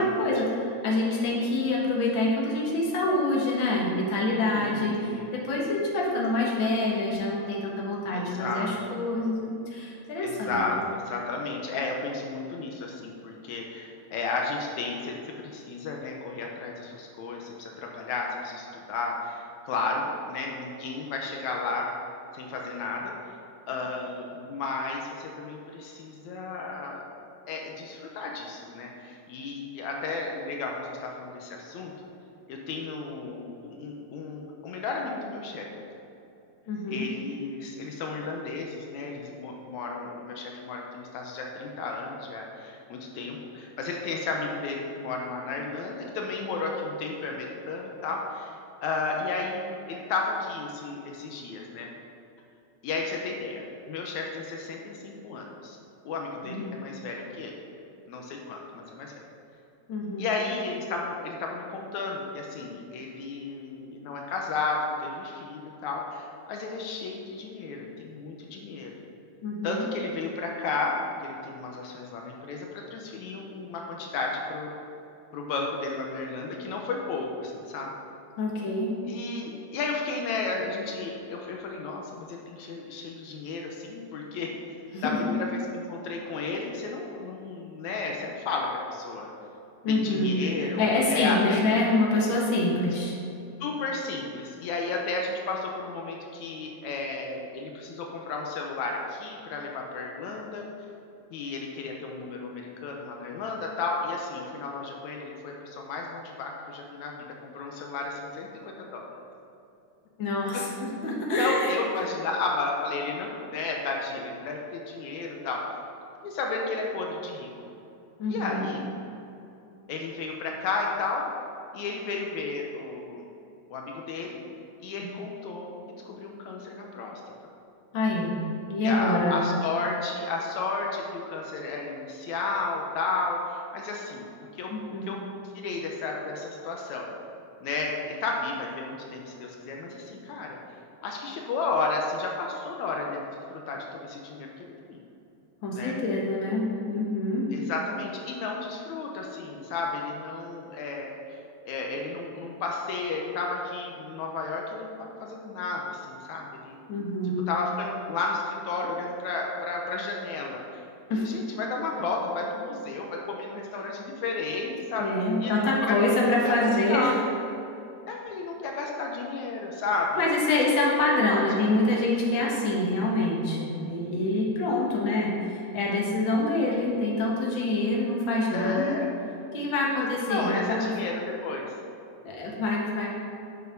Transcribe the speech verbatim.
coisa, a gente tem que aproveitar enquanto a gente tem saúde, né, vitalidade. Depois a gente vai ficando mais velha, já não tem tanta vontade de fazer as Exato. coisas. Interessante. Exato, exatamente. É, eu penso muito nisso, assim, porque, eh, a gente tem você você precisa, né, correr atrás das suas coisas, você precisa trabalhar, você precisa estudar, claro, né, ninguém vai chegar lá sem fazer nada, hã, mas você também precisa, eh, desfrutar disso, né. E até legal que a gente estava falando desse assunto, eu tenho um um o melhor amigo do meu chefe. Uhum. Eles eles são irlandeses, né, eles mo moram o meu chefe mora aqui nos Estados já há trinta anos, já muito tempo, mas ele tem esse amigo dele que mora lá na Irlanda e também morou aqui um tempo, é americano e tal. Hã, e aí ele estava aqui esse esses dias, né. E aí, pra você ter ideia, o meu chefe tem sessenta e cinco anos, o amigo dele é Uhum. mais velho que ele, não sei quanto, mas é mais velho. E Uhum. aí ele estava ele estava me contando que, assim, ele não é casado, não teve filho e tal, mas ele é cheio de dinheiro, ele tem muito dinheiro. Tanto que Uhum. ele veio pra cá, porque ele tem umas ações lá na empresa, pra transferir uma quantidade para o para o banco dele lá na Irlanda, que não foi pouco, assim, sabe. Ok. E e aí eu fiquei, né, a gente eu eu falei: "Nossa, mas ele tem cheio cheio de dinheiro, assim?" Porque da primeira vez que eu encontrei com ele, você não não, né, você não fala que a pessoa tem Uhum. dinheiro, É é é a simples, né, uma pessoa simples. Super simples. E aí até a gente passou por um momento que, eh, ele precisou comprar um celular aqui pra levar pra Irlanda, e ele queria ter um número americano lá na Irlanda, tal, e assim, eu fui na loja com ele, ele foi a pessoa mais mão de vaca que eu já vi na vida, comprou um celular, assim, duzentos e cinquenta dólares. Nossa. Então eu imaginava, falei: "Ele não, né, tadinho, ele deve ter dinheiro e tal", fiquei sabendo que ele é podre de rico. E aí, Uhum. ele veio pra cá e tal, e ele veio ver o o amigo dele, e ele contou que descobriu um câncer na próstata. Aí, e E a a agora? sorte a sorte é que o câncer era inicial, tal, mas assim, o que eu o que eu Uhum. tirei dessa dessa situação, né, ele tá vivo, vai viver muito tempo se Deus quiser, mas assim, cara, acho que chegou a hora, assim, já passou da hora dele desfrutar de todo esse dinheiro que ele tem, Com né. certeza, né. Uhum. Exatamente. E não desfruta, assim, sabe, ele não, eh eh, ele não não passeia, ele estava aqui em Nova Iorque, ele não estava fazendo nada, assim, sabe, ele, tipo, Uhum. estava ficando lá no escritório olhando pra pra pra janela. Falei: "Gente, vai dar uma volta, vai para o museu, vai comer num restaurante diferente", sabe. É, E ele não tanta quer coisa pra não quer fazer. passear. É, ele não quer gastar dinheiro, sabe. Mas isso é isso é um padrão, né, tem muita gente que é assim, realmente. E e pronto, né, é a decisão dele, tem tanto dinheiro, não faz nada. É. O que que vai E você acontecer? não Vai nesse vai dinheiro depois? eh, vai vai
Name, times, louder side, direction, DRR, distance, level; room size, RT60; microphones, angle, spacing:
voice 1, 0.0-10.9 36.7-37.1 56.4-56.8 59.9-60.3 69.4-69.9 78.4-78.9 84.9-85.4 89.8-90.4 90.8-93.2 110.2-111.7 118.2-118.7 125.0-125.1 127.9-128.4 128.7-129.4 134.7-135.1 145.6-147.5 156.9-157.4 161.1-161.3 165.0-167.1 170.2-179.0 179.5-180.9 182.2-183.1, left 2 dB, 50° left, -3 dB, 2.1 m, -26 dB
voice 2, 4.5-5.4 8.1-8.7 10.2-21.9 22.3-23.1 23.7-27.0 27.5-31.9 32.5-35.7 36.9-51.9 52.8-55.8 56.1-57.6 58.1-59.1 60.2-68.9 69.6-74.7 75.3-77.9 79.0-84.5 85.0-89.3 89.9-91.6 93.6-100.7 101.3-109.1 111.4-115.6 116.2-117.5 118.3-118.9 119.9-121.2 121.7-123.3 123.7-124.4 124.8-125.7 126.1-127.2 128.8-134.3 134.5-134.7 135.0-135.2 135.5-137.1 137.6-140.6 141.0-143.2 143.5-145.0 145.7-146.0 147.5-151.2 151.7-156.8 157.5-160.8 161.1-167.2 168.1-170.7 171.2-171.4 178.5-179.1 180.0-181.7, left 4 dB, 80° left, 0 dB, 2.2 m, -33 dB
8.6 x 6.9 x 5.3 m, 2.8 s
omnidirectional pair, 3.3 m